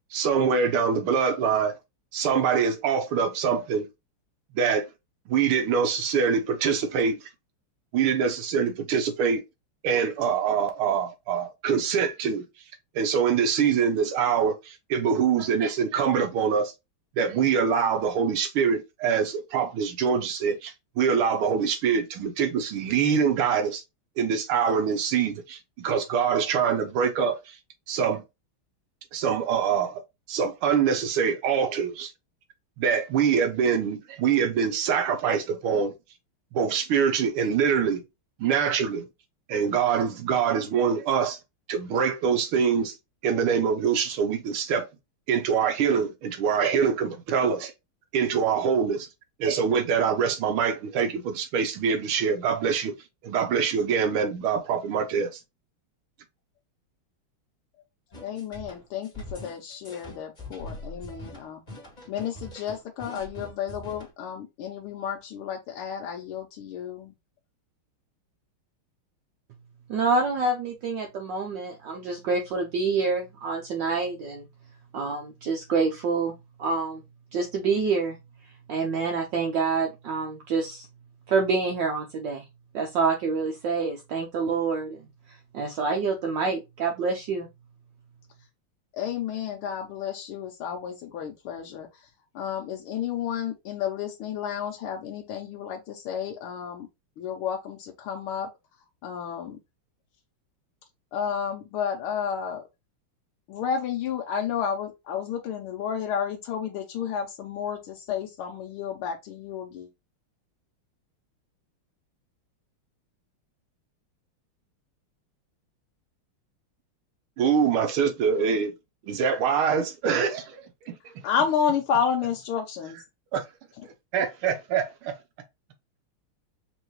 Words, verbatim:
somewhere down the bloodline, somebody has offered up something that we didn't necessarily participate. We didn't necessarily participate and uh, uh, uh, uh, consent to. And so in this season, in this hour, it behooves and it's incumbent upon us that we allow the Holy Spirit, as Prophetess Georgia said, we allow the Holy Spirit to meticulously lead and guide us in this hour and this season, because God is trying to break up some, some, uh, some unnecessary altars that we have been, we have been sacrificed upon, both spiritually and literally, naturally. And God is, God is wanting us to break those things in the name of Yahushua, so we can step into our healing, into where our healing can propel us into our wholeness. And so with that, I rest my mic and thank you for the space to be able to share. God bless you. And God bless you again, man. God, Prophet Martez. Amen. Thank you for that share, that pour. Amen. Uh, Minister Jessica, are you available? Um, any remarks you would like to add? I yield to you. No, I don't have anything at the moment. I'm just grateful to be here on tonight, and um, just grateful um, just to be here. Amen. I thank God um, just for being here on today. That's all I can really say is thank the Lord. And so I yield the mic. God bless you. Amen. God bless you. It's always a great pleasure. Um, is anyone in the listening lounge have anything you would like to say? Um, you're welcome to come up. Um, um, but uh, Reverend, you, I know I was I was looking, and the Lord had already told me that you have some more to say, so I'm gonna yield back to you again. Ooh, my sister, is that wise? I'm only following the instructions.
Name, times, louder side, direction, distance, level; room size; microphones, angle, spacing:
voice 1, 0.1-1.7 2.1-3.9 4.5-4.9 5.3-7.2 7.9-9.4 9.8-12.4 12.9-16.7 17.2-23.8 24.2-27.6 27.9-28.2 29.1-30.0 30.3-32.1 32.8-35.9 36.5-38.0 38.4-39.1 39.5-41.4 41.7-43.0 43.2-44.8 45.3-47.7 48.1-49.1 49.4-52.9 53.2-55.4 117.4-118.7 119.1-120.9 123.3-123.4 124.1-125.1, right 6 dB, 90° right, 1.8 m, -24 dB
sound 1, 58.1-64.1, left 1 dB, 25° left, 1.6 m, -42 dB
voice 2, 58.2-61.6 62.1-67.1 88.9-91.9 92.3-96.9 97.2-98.5 99.0-99.6 101.1-102.6 103.5-109.9 121.2-123.0, left 7 dB, 85° left, 1.6 m, -31 dB
voice 3, 69.9-74.5 74.9-77.0 77.3-78.2 78.7-80.9 81.3-82.5 82.7-85.1 85.5-87.5, right 4 dB, 70° right, 1.3 m, -27 dB
4.6 x 3.2 x 3.0 m
omnidirectional pair, 2.3 m